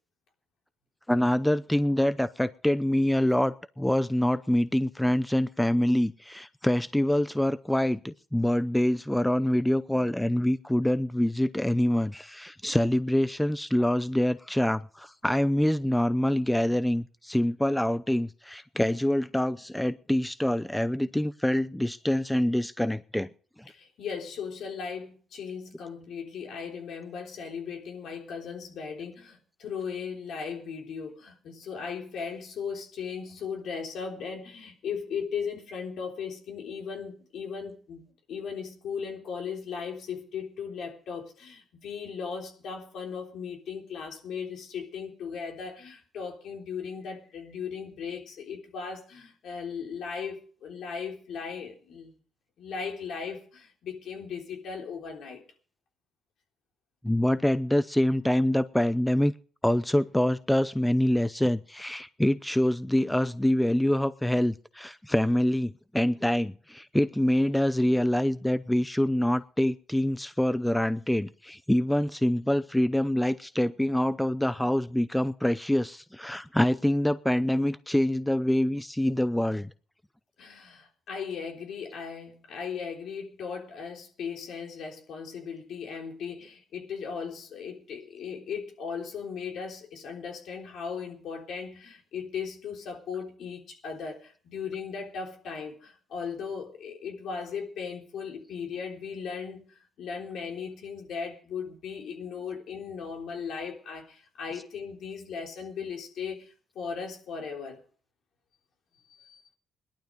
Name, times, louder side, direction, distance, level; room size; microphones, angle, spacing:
voice 1, 1.1-23.3 57.0-59.3 59.6-79.7, left 1 dB, 5° left, 0.6 m, -25 dB
voice 2, 23.7-52.2 52.6-55.4 80.4-99.6 100.0-107.8 109.1-109.4, left 6 dB, 70° left, 3.6 m, -37 dB
18.5 x 12.0 x 5.2 m
cardioid pair, 90°, 0 cm